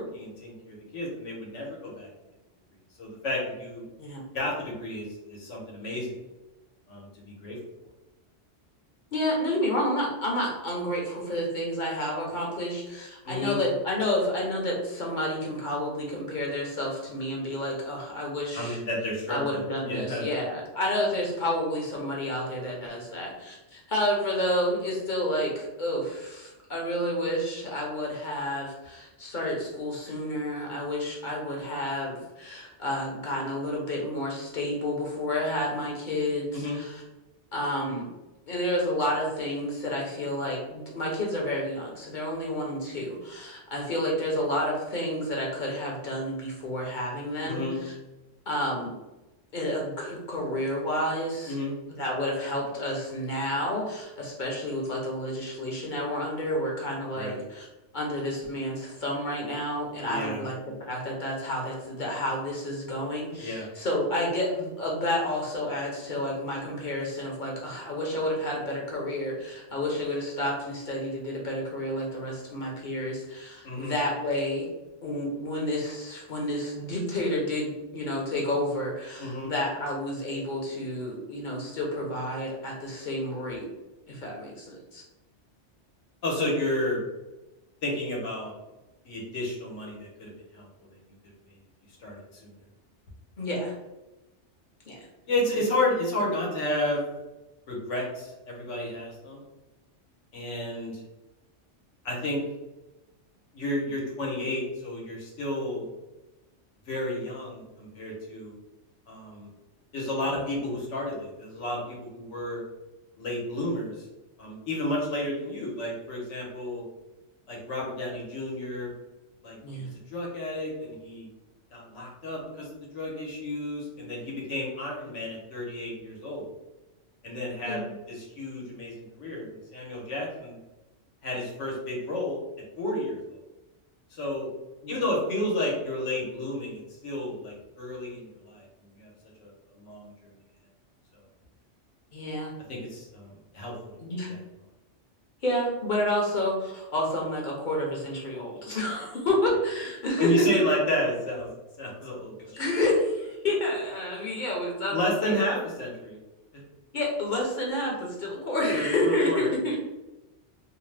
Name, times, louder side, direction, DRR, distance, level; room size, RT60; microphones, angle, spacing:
voice 1, 0.0-2.1 3.0-3.9 4.3-6.2 6.9-7.6 13.2-13.6 18.5-20.2 36.5-36.8 47.4-47.8 51.5-51.7 57.1-57.4 60.1-60.4 63.4-63.7 73.6-73.9 79.2-79.5 86.2-87.0 87.8-88.5 89.0-90.7 92.0-92.5 95.3-97.0 97.7-99.4 100.3-101.0 102.0-102.4 103.5-105.9 106.9-108.5 109.1-109.5 109.9-112.6 113.2-114.1 114.4-116.8 117.5-118.9 119.4-119.6 120.1-121.3 121.7-126.5 127.2-130.5 131.2-132.4 132.8-133.4 134.1-134.5 134.9-138.6 138.9-139.1 139.4-140.1 142.7-143.7 144.3-144.4 150.2-151.5 151.8-152.3 154.9-156.2 156.5-156.6 158.7-159.5, left 1 dB, 85° left, -2 dB, 1.2 m, -31 dB
voice 2, 9.1-18.8 19.3-37.0 37.5-38.1 38.5-47.9 48.5-48.9 49.5-51.6 51.9-57.7 57.9-74.7 75.0-83.7 84.1-85.0 93.4-93.7 94.9-95.0 110.2-110.5 119.6-119.9 127.6-127.9 134.8-135.0 142.1-142.5 144.0-144.3 145.4-150.6 152.5-155.4 156.9-159.8, left 1 dB, 50° left, -2 dB, 0.7 m, -30 dB
2.7 x 2.0 x 3.1 m, 1.0 s
omnidirectional pair, 1.2 m